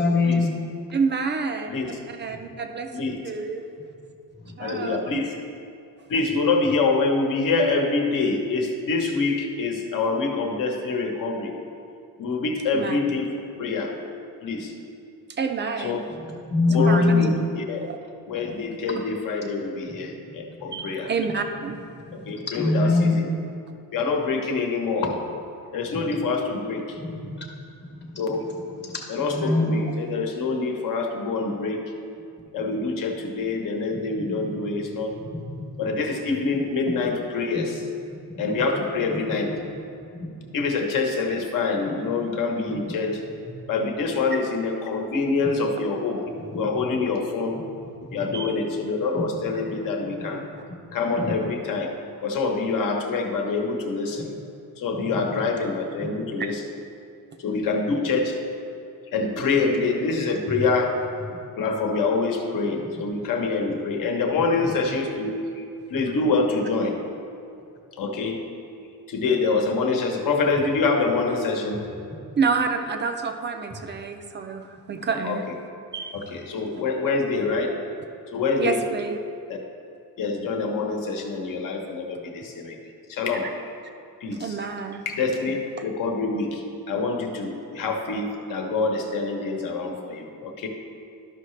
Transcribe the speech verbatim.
Amen. Please. And God bless you too. Hallelujah. Please. Please do not be here. We will be here every day. It's, this week is our week of destiny recovery. We will meet every day prayer. Please. Amen. So, tomorrow night. Yeah. Wednesday, Thursday, Friday we will be here for prayer. Amen. Okay, pray without ceasing. We are not breaking anymore. There is no need for us to break. So, the Lord spoke to me. There is no need for us to go and break. That we do church today, the next day we don't do it. It's not. But this is evening, midnight prayers. And we have to pray every night. If it's a church service, fine. You know, you can't be in church. But with this one is in the convenience of your home. You are holding your phone. You are doing it. So the Lord was telling me that we can come on every time. For some of you are at work, but you're able to listen. Some of you are driving, but you're able to listen. So we can do church and pray every day. This is a prayer platform. We are always praying. So we come here and pray. And the morning sessions, please do well to join. Okay? Today there was a morning session. Prophetess, did you have the morning session? No, I had an adult appointment today, so we couldn't. Okay. Okay, so Wednesday, right? So Wednesday. Yes, please. Uh, yes, join the morning session and your life will never be the same again. Shalom. Peace. Amen. Destiny Recovery Week. I want you to have faith that God is turning things around for you. Okay?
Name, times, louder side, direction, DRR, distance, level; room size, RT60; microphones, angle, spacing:
voice 1, 0.0-0.5 4.4-4.5 16.1-17.4 19.9-20.0 20.6-20.9 22.1-23.3 25.9-26.0 26.9-27.5 27.8-28.2 28.8-29.8 33.9-34.6 35.2-36.2 36.9-37.0 37.5-37.6 38.1-38.6 39.1-39.2 40.2-40.4 42.9-43.0 46.5-46.6 48.0-48.3 49.1-49.2 49.7-49.8 50.1-50.3 51.2-51.3 55.0-55.2 56.0-56.1 64.6-64.8, left 3 dB, 30° left, 0 dB, 1.0 m, -26 dB
voice 2, 0.9-2.9 3.2-3.6 4.6-5.2 12.7-13.0 15.4-16.0 16.8-17.3 17.8-18.0 18.7-18.8 20.7-21.8 48.3-48.5 56.4-56.5 65.8-65.9 72.4-75.5 75.9-76.2 78.6-79.2 83.4-83.5 84.4-85.1, right 5 dB, 30° right, 6 dB, 0.4 m, -28 dB
voice 3, 4.6-5.3 6.1-11.5 12.2-13.9 14.4-14.7 15.8-16.0 16.7-17.8 18.3-21.1 22.1-23.3 23.9-25.2 25.7-27.0 28.2-28.5 29.1-31.8 32.5-35.1 35.8-37.8 38.4-39.5 40.5-43.2 43.7-46.2 46.5-47.6 48.1-50.4 50.9-51.9 52.2-54.3 54.8-56.6 57.4-58.4 59.1-61.0 61.5-65.6 65.9-66.9 68.0-68.4 69.1-71.8 75.2-75.4 76.1-77.7 78.3-78.8 79.5-79.6 80.2-82.8 83.1-83.5 84.2-84.6 85.0-85.6 85.8-90.7, left 4 dB, 65° left, 2 dB, 1.1 m, -25 dB
12.5 x 5.7 x 3.2 m, 2.6 s
cardioid pair, 175°, 35 cm